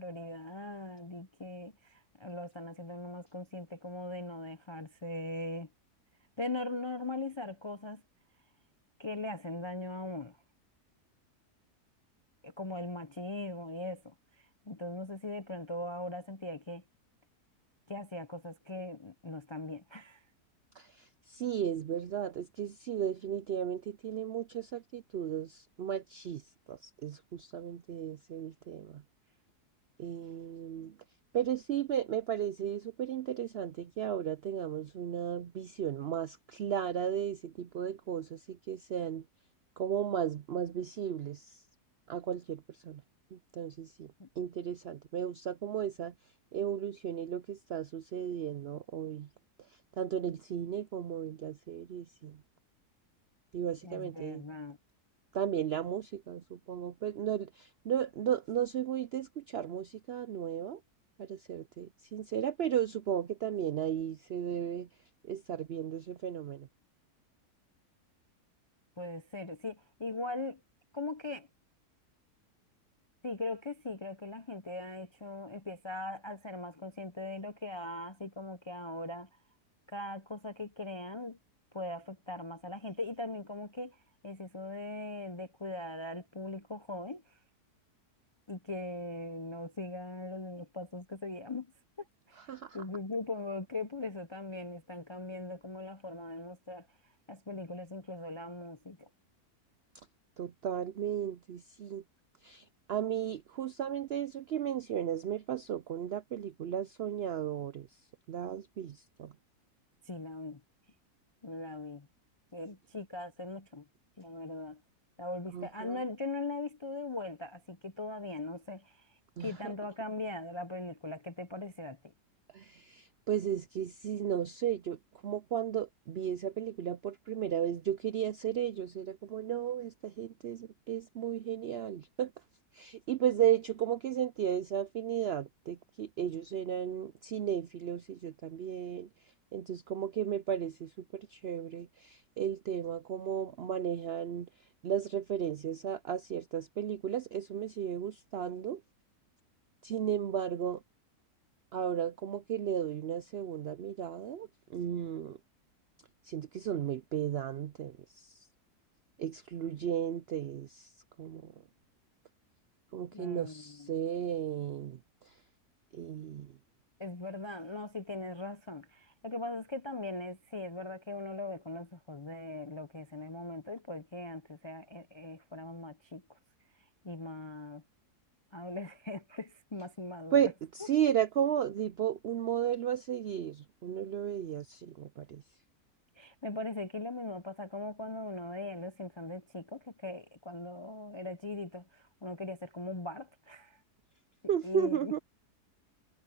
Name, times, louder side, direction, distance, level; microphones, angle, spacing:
voice 1, 0.0-5.7 6.4-8.0 9.0-10.4 12.4-16.8 17.9-20.2 44.2-44.3 53.8-54.8 69.0-70.6 70.9-71.5 73.2-79.3 79.9-81.4 81.7-87.4 88.5-91.7 92.3-96.9 97.3-99.1 110.0-110.6 111.4-112.1 112.5-113.9 114.2-114.8 115.2-122.0 163.1-163.9 167.0-176.4 177.0-177.8 178.5-180.4 180.8-180.9 186.2-193.8 194.6-195.2, left 2 dB, 45° left, 0.3 m, -40 dB
voice 2, 20.8-26.4 26.7-29.0 30.0-31.0 31.3-39.2 39.8-41.6 42.1-43.0 43.3-46.1 46.5-49.3 50.0-52.4 53.5-54.4 55.3-60.8 61.2-64.9 65.2-66.7 92.5-92.8 100.4-102.0 102.4-107.9 108.3-109.3 115.5-116.0 119.4-119.7 122.5-125.0 125.2-132.3 132.7-139.1 139.5-144.5 144.8-148.8 149.8-150.8 151.7-155.4 156.2-158.5 159.2-160.9 161.2-161.5 162.9-165.4 165.9-166.5 180.3-185.4 194.5-195.2, right 9 dB, 80° right, 0.5 m, -34 dB
omnidirectional pair, 1.7 m